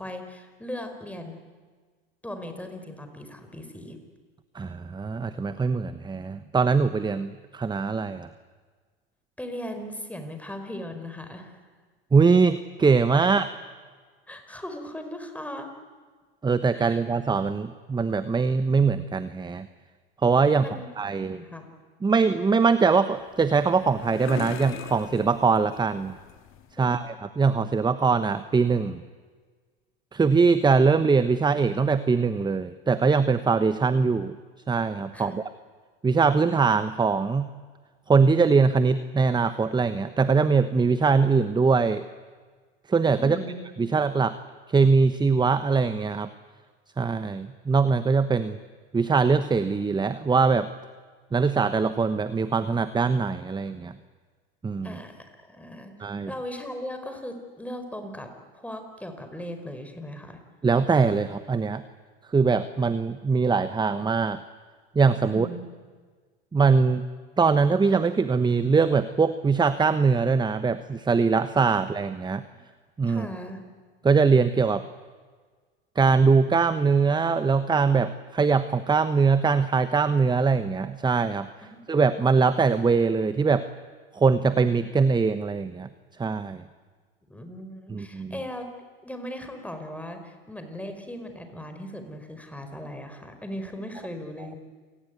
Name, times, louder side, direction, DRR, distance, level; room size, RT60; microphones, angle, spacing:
voice 1, 0.0-1.4 2.2-4.0 9.4-11.6 13.2-13.3 14.3-15.7 16.7-17.0 20.6-21.7 26.8-27.0 35.1-35.4 43.2-43.5 54.8-60.4 65.3-65.6 73.1-73.6 81.7-81.8 87.3-88.7 89.0-94.6, left 1 dB, 5° left, 6 dB, 4.8 m, -38 dB
voice 2, 4.5-8.3 12.1-13.5 16.4-19.7 20.2-20.7 21.0-21.4 22.0-26.1 26.8-29.0 30.1-34.4 34.7-35.4 36.0-37.5 38.1-42.0 42.9-43.4 43.8-44.4 44.7-46.3 47.0-48.6 48.9-50.7 51.3-53.9 54.6-55.0 56.0-56.3 60.6-61.8 62.3-64.4 64.9-65.5 66.5-67.0 67.4-72.4 73.0-73.3 74.0-74.8 76.0-81.5 81.9-83.6 84.1-85.9 86.2-86.6 87.9-88.4, right 4 dB, 15° right, 13 dB, 1.0 m, -22 dB
sound 1, 23.2-26.8, left 11 dB, 45° left, 2.0 m, -41 dB
28.0 x 19.0 x 9.4 m, 1.5 s
hypercardioid pair, 85°, 29 cm